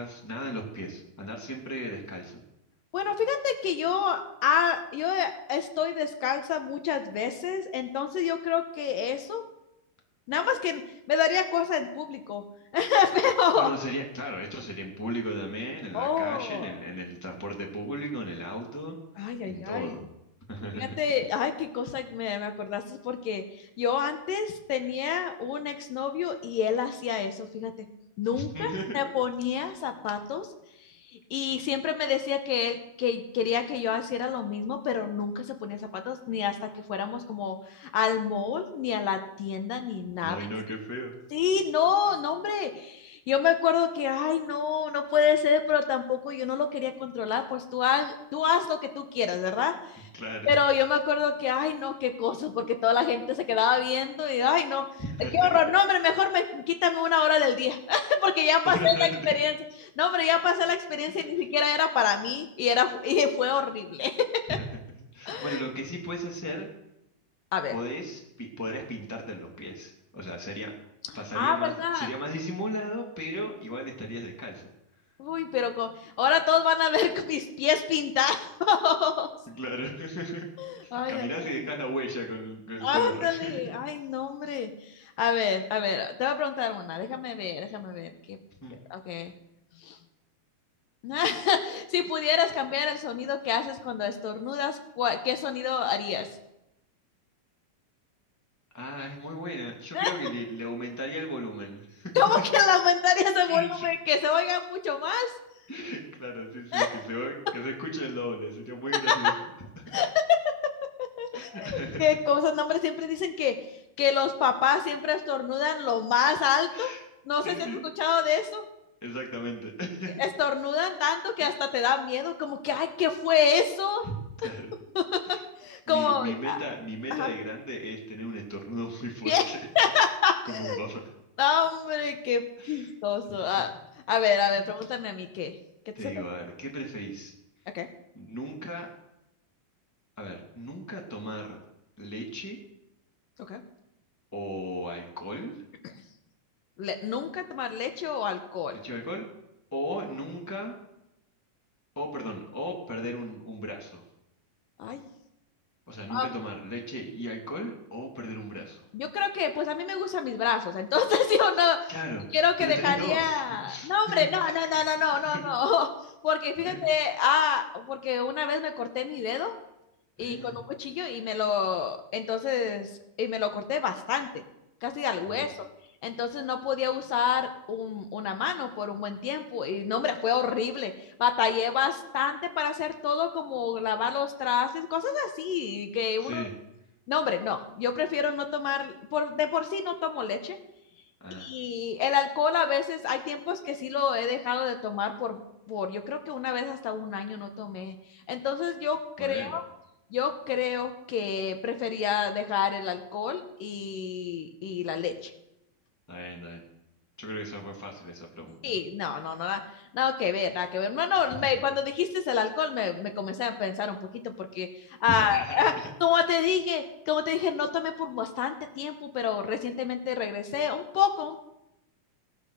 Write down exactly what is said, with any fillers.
Nada de los pies, andar siempre descalzo. Bueno, fíjate que yo, ah, yo estoy descalza muchas veces, entonces yo creo que eso, nada más que me daría cosa en público. Bueno, Pero, sería, claro, esto sería en público también, en la calle, en el, oh, en el transporte público, en el auto, ay, ay, en ay. todo. Fíjate, ay, qué cosa me, me acordaste, porque yo antes tenía un exnovio y él hacía eso, fíjate, nunca me ponía zapatos y siempre me decía que él que quería que yo hiciera lo mismo, pero nunca se ponía zapatos ni hasta que fuéramos como al mall, ni a la tienda, ni Ay, nada. no, qué feo. Sí, no, no, hombre. Yo me acuerdo que, ay, no, no puede ser, pero tampoco yo no lo quería controlar, pues tú haz, tú haz lo que tú quieras, ¿verdad? Claro. Pero yo me acuerdo que, ay, no, qué cosa, porque toda la gente se quedaba viendo y, ay, no, qué horror, no, hombre, mejor me, quítame una hora del día, porque ya pasé la experiencia. No, hombre, ya pasé la experiencia y ni siquiera era para mí y, era, y fue horrible. Bueno, lo que sí puedes hacer, A ver. podés, pi- podrías pintarte en los pies. O sea, sería, pasaría Ah, más, sería ¿verdad? más disimulado, pero igual estarías descalzo. Uy, pero co- ahora todos van a ver mis pies pintados. Claro. Ay, ay, Caminás y ay. dejás la huella con, con el color. Ándale, ay, no, hombre. A ver, a ver, te voy a preguntar una, déjame ver, déjame ver. ¿Qué? Ok. Si pudieras cambiar el sonido que haces cuando estornudas, ¿cuál- ¿qué sonido harías? Ah, es muy buena. Yo creo que le, le aumentaría el volumen. ¿Cómo que le aumentarías el volumen? ¿Que se oiga mucho más? Claro, sí, sí, que se, oiga- que se escuche el doble, sería muy gracioso. ¿Qué cosas? No, hombre, siempre dicen que, que los papás siempre estornudan lo más alto. No sé si has escuchado de eso. Exactamente. Estornudan tanto que hasta te da miedo, como que, ay, ¿qué fue eso? Mi, Como, mi meta, mi meta de ajá. grande es tener un estornudo muy fuerte, como un papá. Hombre, qué chistoso. Ah, a ver, a ver, pregúntame a mí qué. ¿Qué te Te se te digo, a ver, ocurre? ¿qué preferís? Ok. Nunca, a ver, nunca tomar leche Ok. o alcohol, Le- nunca tomar leche o alcohol. leche o alcohol, o nunca, o perdón, o perder un, un brazo. Ay. O sea, nunca Ah, tomar leche y alcohol o perder un brazo. yo creo que, pues a mí me gustan mis brazos, entonces yo no, Claro, creo que pero tenés dos. dejaría. No, hombre, no, no, no, no, no, no, no. Porque fíjate, ah, porque una vez me corté mi dedo y con un cuchillo y me lo, entonces, y me lo corté bastante, casi al Uh, hueso. Entonces no podía usar un- una mano por un buen tiempo y no, hombre, fue horrible. Batallé bastante para hacer todo como lavar los trastes, cosas así, que uno, sí. no, hombre, no, yo prefiero no tomar, por, de por sí no tomo leche Ah, y el alcohol a veces hay tiempos que sí lo he dejado de tomar por, por, yo creo que una vez hasta un año no tomé. Entonces yo creo, bueno. yo creo que prefería dejar el alcohol y, y la leche. Está bien, está bien. Yo creo que esa fue fácil esa pregunta. Sí, no, no, no, nada, nada que ver, nada que ver. No, no, me- cuando dijiste el alcohol me, me comencé a pensar un poquito porque, ah, ah, como te dije, como te dije, no tomé por bastante tiempo, pero recientemente regresé un poco.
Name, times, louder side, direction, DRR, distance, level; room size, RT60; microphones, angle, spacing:
voice 1, 0.0-2.4 13.5-20.0 20.5-20.9 28.3-29.0 40.2-41.1 50.1-50.5 55.0-55.5 58.6-59.3 61.1-61.3 64.5-64.6 65.1-66.7 67.7-70.7 71.1-74.7 79.5-80.5 80.8-83.6 85.5-85.6 88.6-88.8 98.7-102.2 103.4-103.9 105.7-109.5 109.8-110.0 111.3-112.1 116.7-117.0 117.4-117.9 119.0-120.1 121.4-121.6 124.0-124.1 124.4-124.7 125.3-125.4 125.9-129.6 130.4-131.0 132.6-132.9 133.5-133.6 135.9-137.3 138.1-138.9 140.2-141.6 142.0-142.6 144.3-145.6 148.7-149.2 149.7-150.8 151.9-154.0 155.9-158.8 161.9-163.9 164.2-165.4 166.6-166.8 170.2-170.6 171.0-171.2 175.2-175.4 186.2-186.5 191.2-191.5 199.2-199.5 206.1-206.6 207.2-208.8 211.4-211.5 215.1-215.8, equal, 5° left, 1 dB, 1.8 m, -36 dB
voice 2, 2.9-9.4 10.3-10.8 11.1-12.4 12.7-13.7 15.9-16.7 19.2-19.9 20.8-23.4 23.8-27.9 28.2-30.5 31.3-40.4 41.3-50.1 50.5-54.8 55.3-59.5 60.0-64.1 64.5-64.6 65.3-65.6 67.5-67.7 71.4-72.1 75.2-79.3 80.6-81.5 82.8-84.7 85.2-88.4 88.9-89.3 89.8-90.0 91.0-96.3 99.9-100.1 102.2-105.3 106.7-106.9 109.1-109.3 109.9-110.4 111.2-111.7 112.0-113.5 114.0-116.9 117.3-118.6 120.2-124.0 125.0-125.2 125.6-126.6 127.1-127.3 129.3-129.4 129.8-130.8 131.4-133.7 134.1-135.6 137.7-137.9 143.5-143.6 146.8-148.8 154.8-155.0 156.1-156.3 158.9-161.9 162.3-165.9 166.2-169.5 170.2-172.9 173.2-174.3 174.8-175.5 176.0-180.9 181.2-186.5 187.1-190.6 191.3-198.0 198.3-199.6 200.1-205.3 208.6-209.6 209.9-214.7 215.0-215.7 216.0-221.4, left 8 dB, 80° left, 8 dB, 2.7 m, -27 dB
18.0 x 9.0 x 6.4 m, 0.86 s
omnidirectional pair, 4.0 m